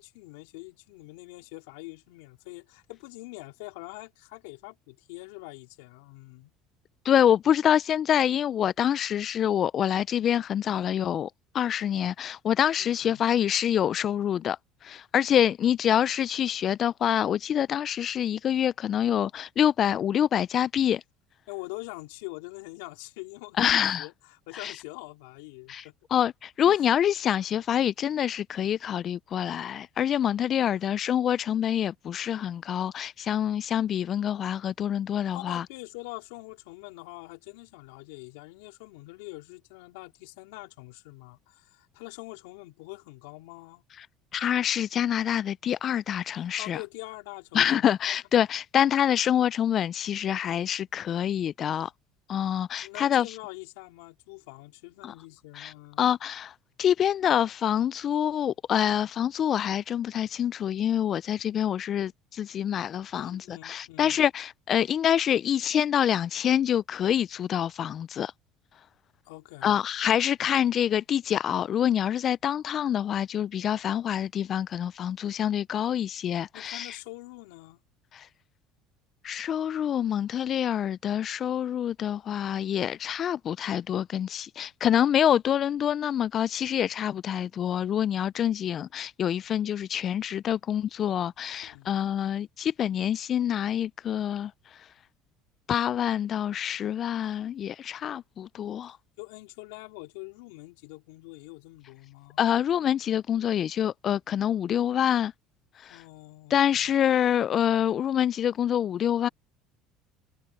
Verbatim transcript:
去你们学习，去你们那边学法语是免费，哎，不仅免费，好像还还给发补贴是吧？以前，嗯。对，我不知道现在，因为我当时是我我来这边很早了，有二十年，我当时学法语是有收入的，而且你只要是去学的话，我记得当时是一个月可能有六百五六百加币。哎，我都想去，我真的很想去，因为我想学，我想学好法语。哦，如果你要是想学法语，真的是可以考虑过来，而且蒙特利尔的生活成本也不是很高，相相比温哥华和多伦多的话。哦，对，说到生活成本的话，还真的想了解一下。人家说蒙特利尔是加拿大第三大城市吗？它的生活成本不会很高吗？它是加拿大的第二大城市，哦、对，第二大城市。对，但它的生活成本其实还是可以的。嗯，它的介绍一下吗？租房、吃饭这些。啊、呃，这边的房租，呃，房租我还真不太清楚，因为我在这边我是自己买了房子，嗯嗯、但是呃，应该是一千到两千就可以租到房子。OK，呃，还是看这个地角。如果你要是在downtown的话，就是比较繁华的地方，可能房租相对高一些。那他的收入呢？收入，蒙特利尔的收入的话，也差不太多，跟其可能没有多伦多那么高，其实也差不太多。如果你要正经有一份就是全职的工作，呃，基本年薪拿一个八万到十万也差不多。就 entry level 就是入门级的工作也有这么多吗？呃，入门级的工作也就呃可能五六万，哦、但是呃入门级的工作五六万。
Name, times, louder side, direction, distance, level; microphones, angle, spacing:
voice 1, 0.0-6.5 12.8-13.2 21.5-25.9 26.6-26.8 30.7-30.8 35.3-43.8 46.6-48.2 52.8-56.0 63.1-64.2 69.3-69.8 76.5-77.8 91.6-91.9 99.2-102.4 105.9-106.9, left 25 dB, 80° left, 3.7 m, -44 dB
voice 2, 7.0-14.6 14.8-21.0 23.6-24.1 24.5-24.7 25.7-25.8 26.1-35.6 44.0-44.1 44.3-46.8 47.5-51.9 52.3-53.3 55.0-55.1 55.5-68.3 69.6-77.0 78.1-78.3 79.2-94.5 95.7-99.0 102.4-105.3 105.8-106.0 106.5-109.3, left 9 dB, 45° left, 0.4 m, -26 dB
hypercardioid pair, 80°, 0 cm